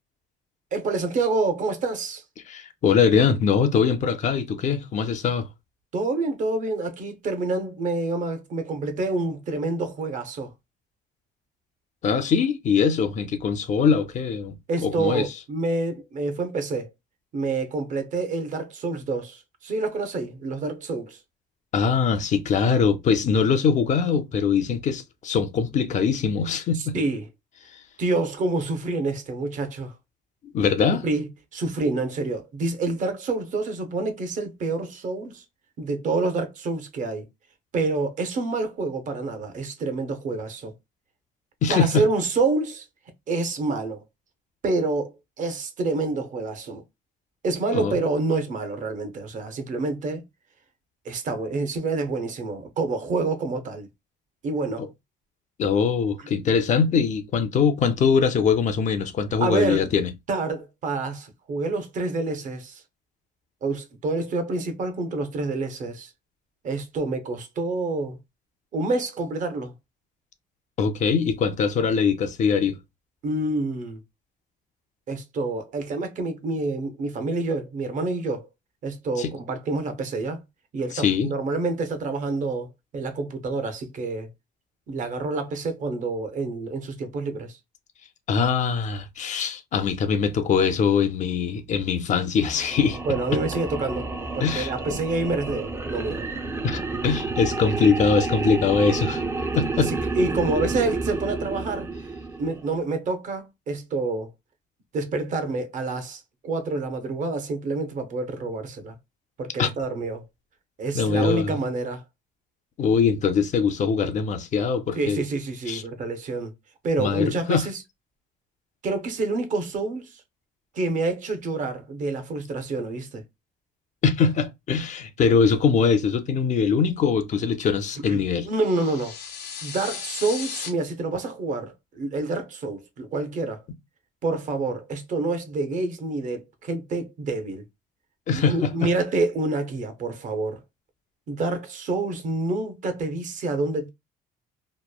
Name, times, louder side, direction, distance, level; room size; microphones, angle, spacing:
voice 1, 0.7-2.2 5.9-10.5 14.7-16.9 17.3-21.2 26.7-27.3 28.0-29.9 31.0-35.4 35.8-37.3 37.7-40.7 41.7-42.9 43.3-44.0 44.6-46.8 47.4-50.2 51.0-53.9 54.4-54.9 59.4-59.9 60.3-62.8 63.6-66.1 66.6-68.2 68.7-69.7 73.2-74.0 75.1-78.5 78.8-80.4 80.7-82.7 82.9-84.3 84.9-87.6 93.1-94.1 94.3-96.2 99.8-101.9 102.4-104.3 104.9-108.9 109.4-110.2 110.8-112.0 114.9-116.5 116.8-117.8 118.8-120.2 120.7-123.2 128.1-129.2 129.6-133.6 134.2-137.6 138.3-140.6 141.3-143.9, right 3 dB, 50° right, 0.7 m, -27 dB
voice 2, 2.5-5.5 12.0-15.3 21.7-26.9 30.5-31.0 41.6-42.0 47.7-48.0 54.8-54.9 55.6-60.1 70.8-72.8 79.2-79.3 80.9-81.3 88.3-93.0 94.4-95.0 96.6-99.2 99.5-99.9 109.6-109.7 110.9-111.6 112.8-115.2 115.7-115.8 117.0-117.7 124.0-128.5 138.3-138.7, left 6 dB, 45° left, 0.5 m, -22 dB
sound 1, 92.4-102.8, right 3 dB, 15° right, 0.4 m, -30 dB
sound 2, 128.6-130.7, left 6 dB, 80° left, 0.9 m, -35 dB
3.0 x 2.1 x 2.2 m
cardioid pair, 110°, 17 cm